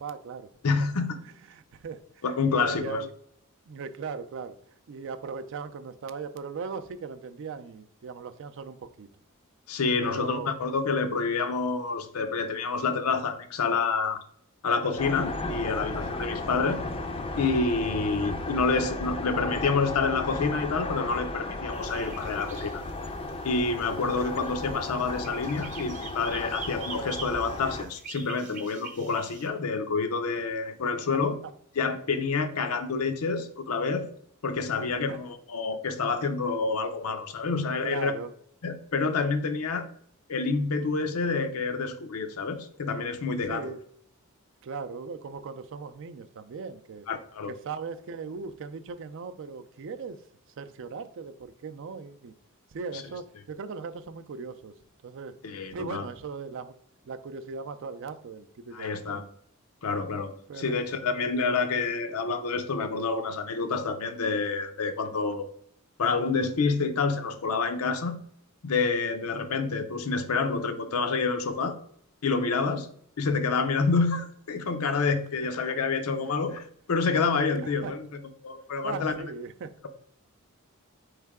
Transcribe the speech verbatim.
Ah, claro. Un clásico eso. Eh, Claro, claro. Y aprovechaban cuando estaba allá, pero luego sí que lo entendían y, digamos, lo hacían solo un poquito. Sí, nosotros me acuerdo que le prohibíamos, te- porque teníamos la terraza anexa a la, a la cocina y a la habitación de mis padres y, y no les no- le permitíamos estar en la cocina y tal, pero no les permitíamos salir más de la cocina. Y me acuerdo que cuando se pasaba de esa línea y mi padre hacía como gesto de levantarse, simplemente moviendo un poco la silla del ruido de, con el suelo, ya venía cagando leches otra vez porque sabía que, no- que estaba haciendo algo malo, ¿sabes? O sea, era, era- Claro. pero también tenía el ímpetu ese de querer descubrir, ¿sabes? Que también es muy de gato. Sí, claro, como cuando somos niños también, que, Claro, que claro. sabes que uh, te han dicho que no, pero quieres cerciorarte de por qué no. Y, y- sí, Sí, eso, sí, yo creo que los gatos son muy curiosos. Entonces, sí, sí, bueno, total. eso de la, la curiosidad mató al gato, el típico Ahí está. refrán. Claro, claro. Sí, de Pero, hecho, también ahora que hablando de esto, me acuerdo de algunas anécdotas también de, de cuando por algún despiste y tal se nos colaba en casa, de, de repente tú sin esperarlo te lo encontrabas ahí en el sofá y lo mirabas y se te quedaba mirando y con cara de que ya sabía que había hecho algo malo, pero se quedaba ahí el tío, ¿sabes? De como- Pero aparte ah, la sí. cara.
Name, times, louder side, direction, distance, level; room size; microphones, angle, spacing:
voice 1, 0.0-0.5 1.2-3.1 3.7-4.6 4.9-9.1 10.0-10.5 24.1-24.3 30.4-30.5 31.4-31.5 34.8-35.2 37.2-37.3 37.8-38.3 43.4-43.8 44.6-47.1 47.4-50.2 50.6-52.3 52.7-55.4 55.7-56.7 57.0-59.3 60.5-60.8 65.0-65.1 77.6-77.9 78.8-79.7, right 5 dB, 60° right, 0.4 m, -39 dB
voice 2, 0.6-1.2 2.2-3.0 9.7-14.2 14.6-16.8 17.4-22.8 23.4-31.4 31.8-34.1 34.4-38.1 38.6-39.9 40.3-43.7 47.1-47.5 55.4-56.1 58.7-59.2 59.8-65.5 66.0-68.2 68.6-71.8 72.2-72.9 73.2-78.1 78.4-79.1, left 4 dB, 80° left, 0.6 m, -28 dB
sound 1, 15.0-27.8, left 2 dB, 25° left, 0.4 m, -35 dB
sound 2, 21.7-29.5, right 5 dB, 35° right, 0.7 m, -45 dB
4.6 x 3.2 x 3.5 m
head